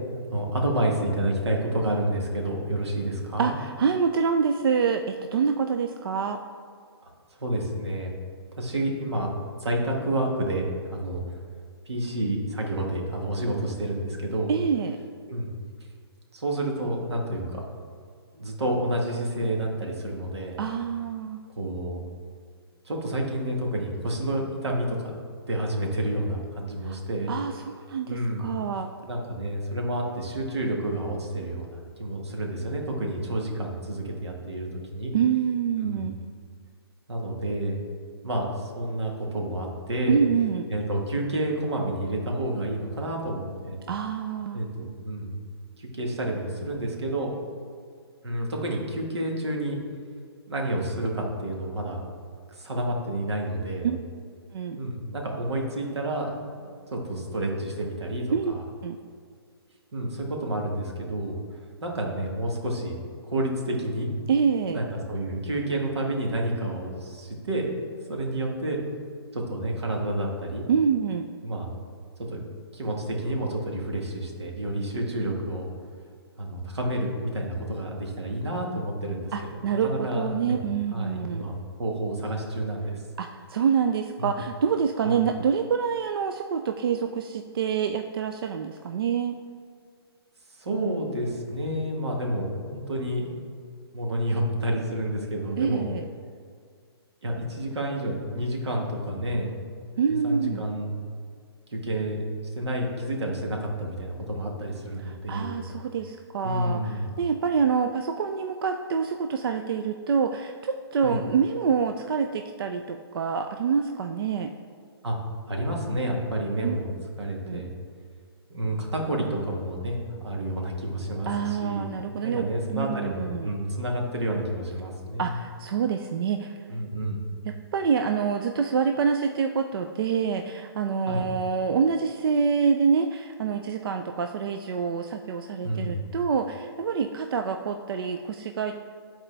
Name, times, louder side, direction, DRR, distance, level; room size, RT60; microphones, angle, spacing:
voice 1, 0.1-3.5 7.4-8.1 8.6-9.3 9.6-11.4 11.9-14.5 15.3-15.5 16.3-17.6 18.3-20.6 21.6-22.0 22.9-25.1 25.5-27.3 28.1-28.5 29.1-35.1 35.8-36.1 37.1-37.9 38.2-40.2 40.7-43.8 44.5-45.4 45.8-47.3 48.2-49.8 50.5-52.0 52.5-53.9 54.8-56.3 56.6-58.6 59.9-63.0 63.3-64.1 64.7-67.6 68.1-68.8 69.3-70.7 71.4-71.7 72.2-72.4 72.7-75.7 76.4-79.3 79.7-80.6 80.9-83.0 84.2-84.3 85.0-85.2 90.6-93.3 93.9-95.9 97.2-99.6 100.1-100.9 101.7-102.2 102.6-105.6 106.4-107.1 111.0-111.2 115.0-115.2 115.5-116.9 117.2-117.7 118.5-122.0 122.2-125.4 126.7-127.2 131.0-131.3 135.6-136.0, right 1 dB, 90° right, 0 dB, 1.7 m, -29 dB
voice 2, 3.4-6.4 14.5-15.0 20.6-21.4 26.8-27.0 27.3-28.9 35.1-36.2 40.1-40.7 43.9-44.6 53.8-54.0 54.5-54.8 58.3-58.5 58.8-59.0 64.3-64.8 70.7-71.3 79.3-81.5 83.2-89.4 95.6-96.1 100.0-100.6 105.0-114.5 116.6-116.8 117.5-117.6 121.3-123.5 125.2-126.6 127.4-138.8, right 6 dB, 60° right, 6 dB, 0.4 m, -26 dB
11.0 x 4.3 x 3.4 m, 2.1 s
hypercardioid pair, 155°, 14 cm